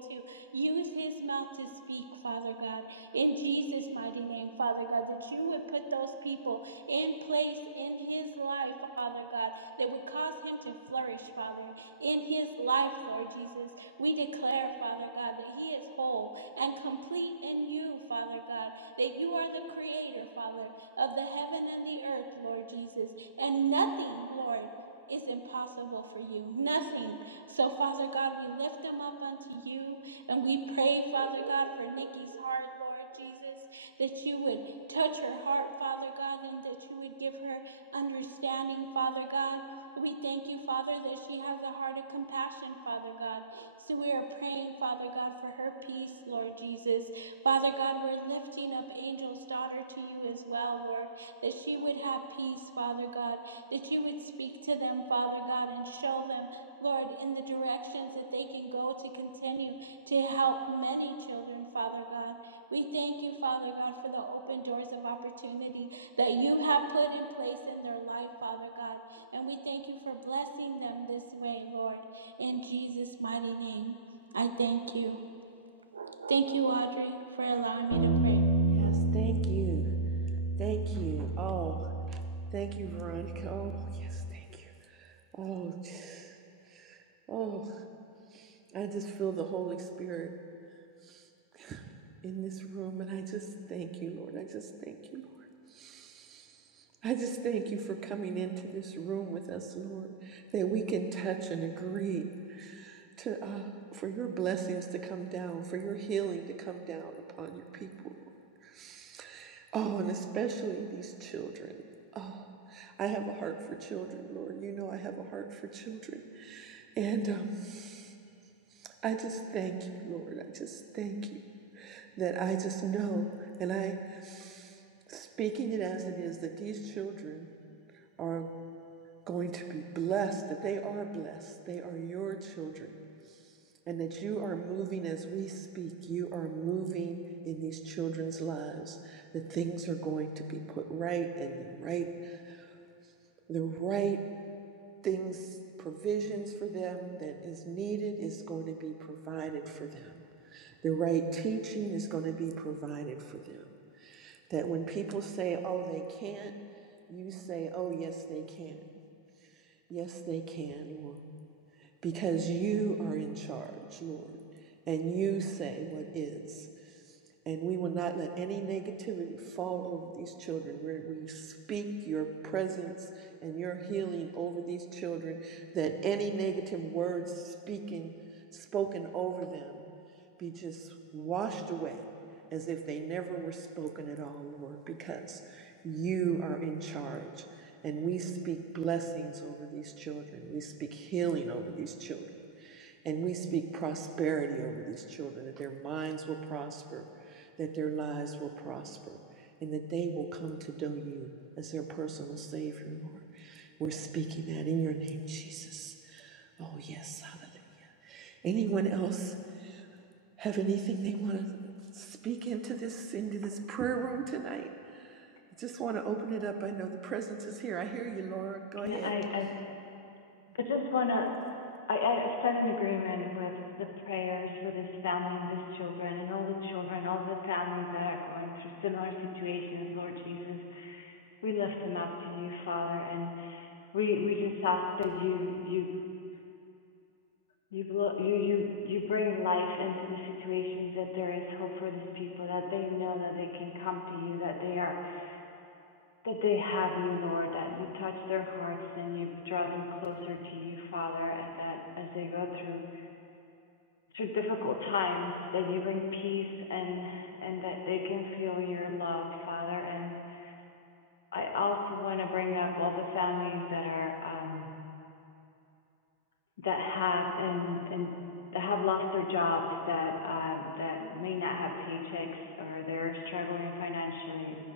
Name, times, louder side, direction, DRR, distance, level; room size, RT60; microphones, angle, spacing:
voice 1, 0.0-24.7 25.1-39.6 40.0-74.0 74.3-75.2 75.9-78.4 78.7-79.0, right 4 dB, 75° right, 9 dB, 0.4 m, -33 dB
Bass guitar, 77.9-84.2, right 3 dB, 85° left, 1.2 m, -30 dB
voice 2, 78.6-79.9 80.6-82.2 82.5-86.4 86.7-87.0 87.3-87.8 88.3-90.3 91.1-91.2 91.5-91.9 92.2-95.3 95.7-108.1 108.6-111.8 112.1-118.1 118.8-121.4 121.7-124.8 125.1-127.5 128.2-128.5 129.3-133.0 133.9-137.2 137.4-142.7 143.5-144.2 145.0-150.2 150.5-153.6 154.0-156.5 157.1-158.8 159.9-161.2 162.0-164.3 164.9-166.7 167.5-178.1 178.5-179.8 180.4-182.0 182.5-192.3 192.6-199.2 199.6-209.9 210.4-211.6 211.9-215.3 215.6-219.1, right 6 dB, 30° right, 5 dB, 0.6 m, -36 dB
voice 3, 218.8-219.5 220.6-221.3 221.9-231.1 231.4-235.9 237.7-245.4 246.2-253.1 254.1-260.5 261.3-264.7 266.6-268.1 268.5-274.6, left 5 dB, 65° left, 5 dB, 0.8 m, -33 dB
13.5 x 5.2 x 3.8 m, 2.7 s
figure-of-eight pair, 90°, 0 cm